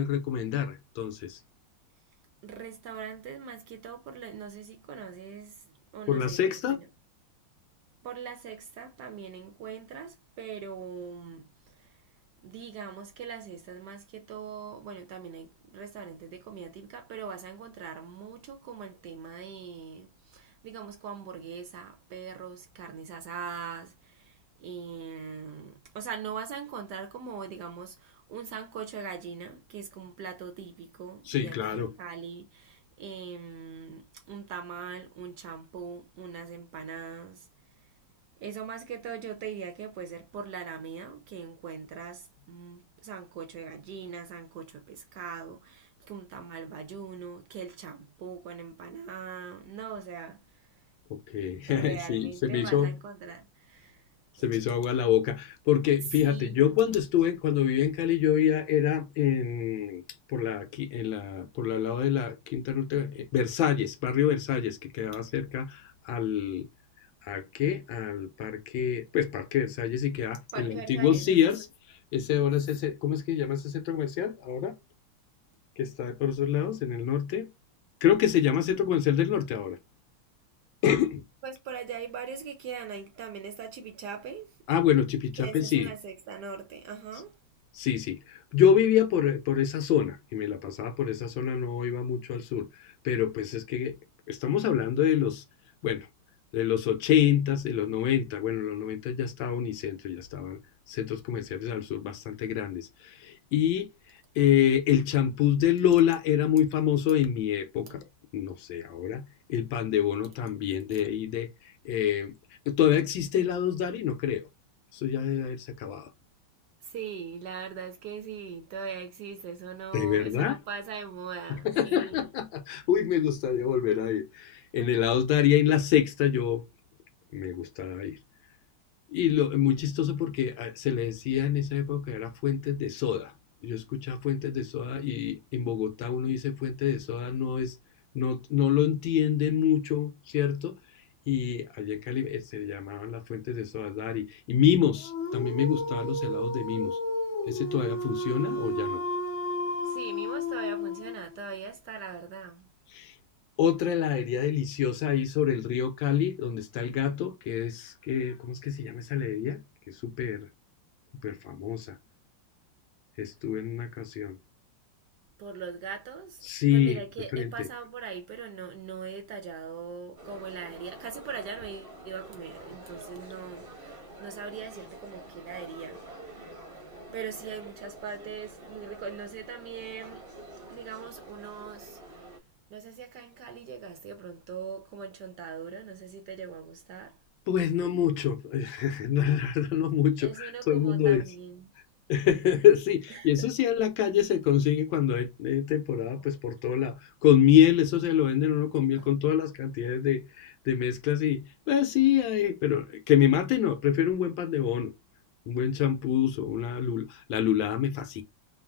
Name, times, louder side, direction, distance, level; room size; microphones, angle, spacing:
voice 1, 0.0-1.4 6.1-6.8 31.3-31.9 51.1-52.9 54.4-60.0 60.3-66.7 67.2-71.7 72.1-74.7 75.8-77.5 78.0-79.8 80.8-81.2 84.7-85.9 87.7-94.0 94.3-95.4 95.8-96.1 96.5-100.6 100.9-103.9 104.4-108.0 108.3-109.2 109.5-111.5 111.8-112.3 112.7-114.5 114.9-116.1 119.9-120.6 121.8-126.6 127.3-128.2 129.1-133.3 133.6-137.8 138.1-140.8 141.3-147.0 147.5-149.0 152.9-153.1 153.6-159.6 159.9-160.5 161.2-162.0 163.2-164.4 166.4-167.0 167.3-167.7 187.5-191.2 192.1-204.9 205.5-208.2, left 10 dB, 80° left, 1.3 m, -26 dB
voice 2, 2.4-5.7 5.9-6.9 8.0-12.0 12.4-37.5 37.8-37.9 38.4-50.8 51.6-54.1 56.2-56.6 70.5-71.6 81.4-84.6 85.4-87.4 107.9-108.0 116.8-122.2 149.8-152.7 165.4-176.0 176.4-176.5 177.1-180.2 180.7-182.3 182.7-187.2 190.2-191.7 193.1-193.5 199.0-199.1, right 6 dB, 75° right, 1.0 m, -41 dB
Dog, 145.0-151.4, left 1 dB, 60° left, 0.7 m, -32 dB
sound 1, 170.2-182.4, right 1 dB, 40° right, 1.1 m, -47 dB
3.2 x 2.4 x 2.3 m
omnidirectional pair, 2.1 m